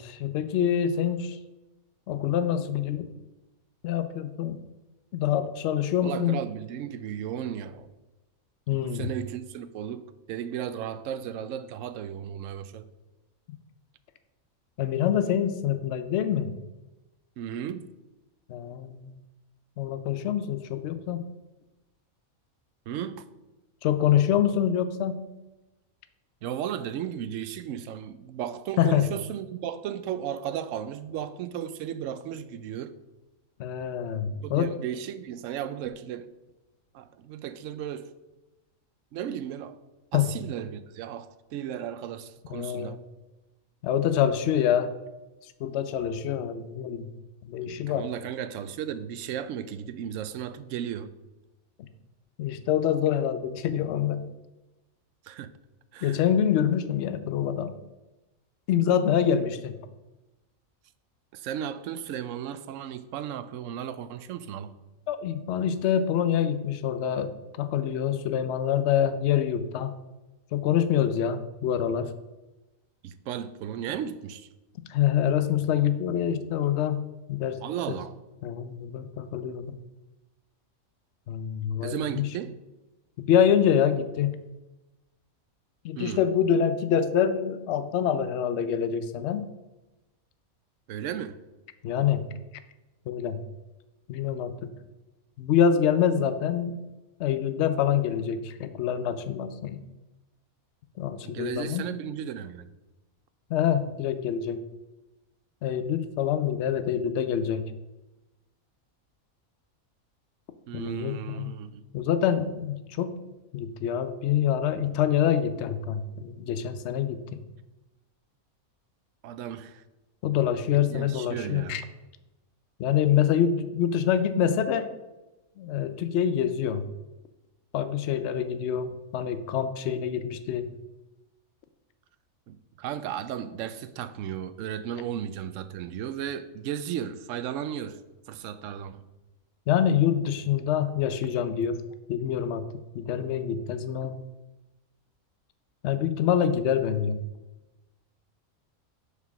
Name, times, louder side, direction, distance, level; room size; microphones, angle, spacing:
voice 1, 0.0-1.4 2.1-3.1 3.8-4.6 5.1-6.3 8.7-9.1 14.8-16.5 18.5-19.1 19.8-21.2 23.8-25.2 28.8-29.1 33.6-34.7 40.1-40.3 42.5-43.0 43.8-44.9 45.6-47.1 47.4-48.1 52.4-54.3 56.0-57.7 58.7-59.7 65.1-70.0 70.5-72.1 74.9-77.6 77.9-78.0 78.4-79.8 81.3-82.3 83.2-84.4 85.8-89.5 91.8-92.3 93.1-93.4 94.1-94.7 95.4-96.8 97.2-99.8 101.0-101.8 103.5-104.6 105.6-107.6 110.7-111.5 111.9-113.1 113.5-117.4 120.2-121.8 122.8-124.9 125.6-126.8 127.7-130.7 139.7-141.8 142.1-142.6 142.9-144.2 145.8-147.2, left 9 dB, 60° left, 0.8 m, -26 dB
voice 2, 6.0-7.9 8.7-12.9 17.4-17.9 22.9-23.2 26.4-32.9 34.4-36.3 36.9-38.1 39.1-39.8 40.1-43.0 47.6-51.1 55.2-55.5 55.9-56.2 61.3-64.7 73.0-74.5 77.6-78.2 81.8-82.5 85.9-86.2 90.9-91.4 101.2-102.7 110.7-111.8 119.2-119.8 120.9-121.8 132.5-138.0 138.3-139.0, right 9 dB, 70° right, 0.9 m, -35 dB
6.9 x 4.7 x 5.8 m
omnidirectional pair, 1.5 m